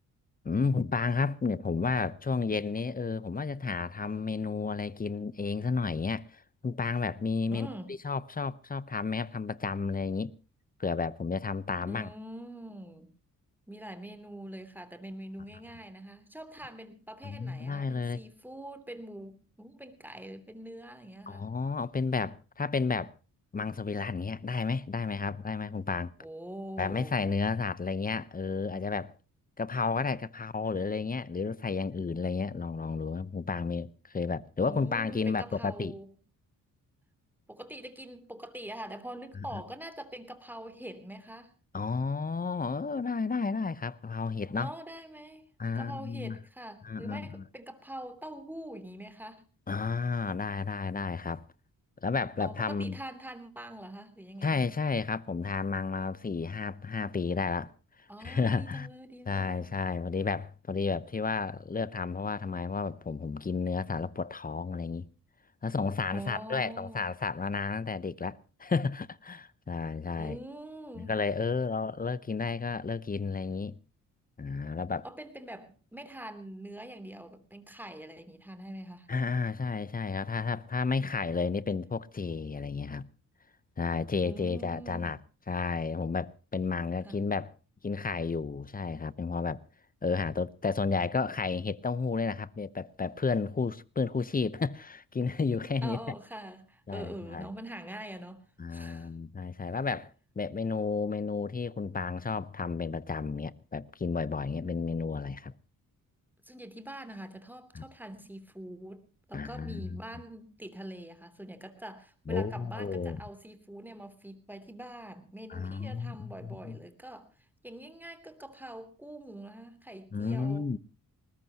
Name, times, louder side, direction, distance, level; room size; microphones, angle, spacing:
voice 1, 0.4-7.7 8.0-10.3 10.8-12.1 17.2-18.2 21.3-23.1 23.5-26.1 26.8-29.1 29.6-35.9 39.5-39.6 41.7-44.7 45.6-46.4 46.8-47.4 49.7-51.4 52.0-52.9 54.4-57.7 58.2-58.9 59.3-65.1 65.6-70.4 71.0-73.8 74.4-75.0 79.1-83.1 83.8-85.2 85.5-87.5 87.8-89.6 90.0-96.0 96.9-97.5 98.6-105.5 107.7-107.8 109.3-110.0 112.3-113.2 115.5-116.8 120.1-120.8, left 4 dB, 25° left, 0.9 m, -32 dB
voice 2, 7.5-7.9 11.9-13.1 13.7-21.5 26.2-27.1 34.6-36.1 37.5-41.5 44.6-45.4 45.7-49.5 52.4-54.6 58.1-59.7 66.1-67.1 70.2-71.2 75.0-79.1 84.2-85.2 87.0-87.2 95.8-98.4 98.7-99.1 106.4-109.0 109.3-117.3 117.6-120.7, right 1 dB, 5° right, 3.1 m, -44 dB
20.0 x 20.0 x 2.9 m
cardioid pair, 80°, 33 cm